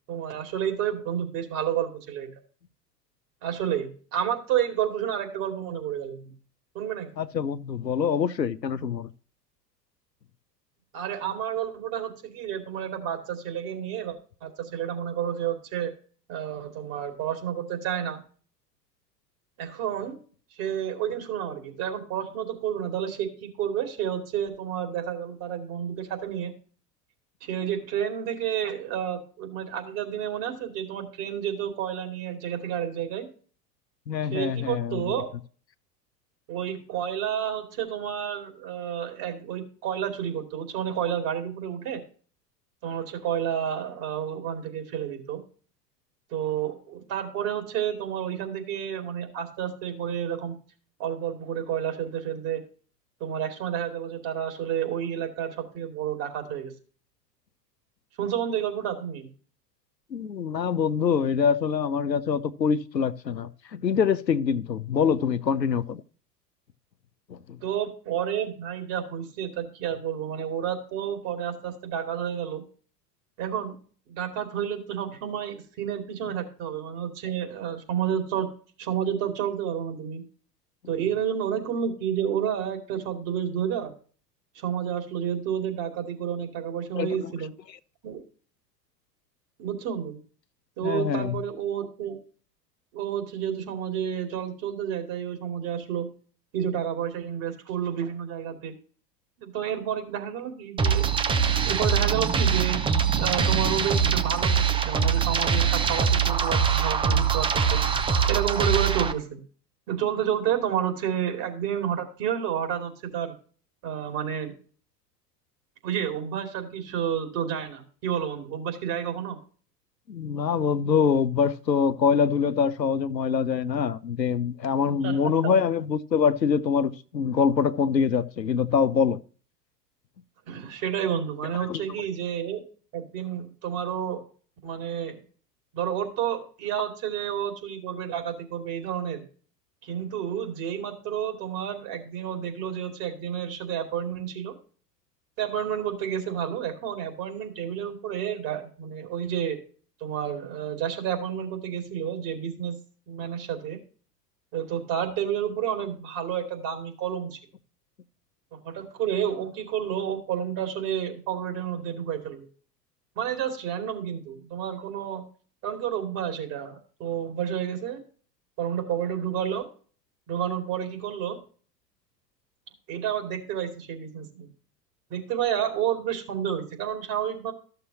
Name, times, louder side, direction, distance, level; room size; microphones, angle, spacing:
voice 1, 0.1-2.3 3.4-6.3 6.7-7.1 10.9-14.2 14.4-15.9 16.3-18.2 19.6-20.2 20.6-26.5 27.4-33.3 34.3-35.3 36.5-42.0 42.8-45.4 46.3-50.6 51.0-52.6 53.2-56.7 58.2-59.3 67.6-72.6 73.4-73.7 74.1-78.5 78.8-80.2 80.9-83.9 84.5-87.5 88.0-88.2 89.6-90.2 90.8-92.2 92.9-96.1 96.5-98.7 99.4-101.1 101.6-102.8 103.2-107.8 108.3-109.4 109.9-113.3 113.8-114.5 115.8-119.4 125.0-125.6 130.5-132.6 132.9-134.2 134.6-135.2 135.7-139.2 139.8-144.6 145.4-149.6 150.0-152.8 153.1-153.8 154.5-157.4 158.5-162.5 163.2-165.2 165.6-168.0 168.6-169.7 170.3-171.4 172.9-174.5 175.1-177.5, right 9 dB, 45° right, 2.7 m, -30 dB
voice 2, 7.2-9.1 34.1-35.2 60.1-66.0 67.3-67.6 86.9-87.3 90.8-91.3 120.1-129.2 131.7-131.8, left 6 dB, 90° left, 0.7 m, -25 dB
sound 1, 100.8-109.1, right 6 dB, 10° right, 0.6 m, -23 dB
14.0 x 6.8 x 2.8 m
figure-of-eight pair, 85°, 49 cm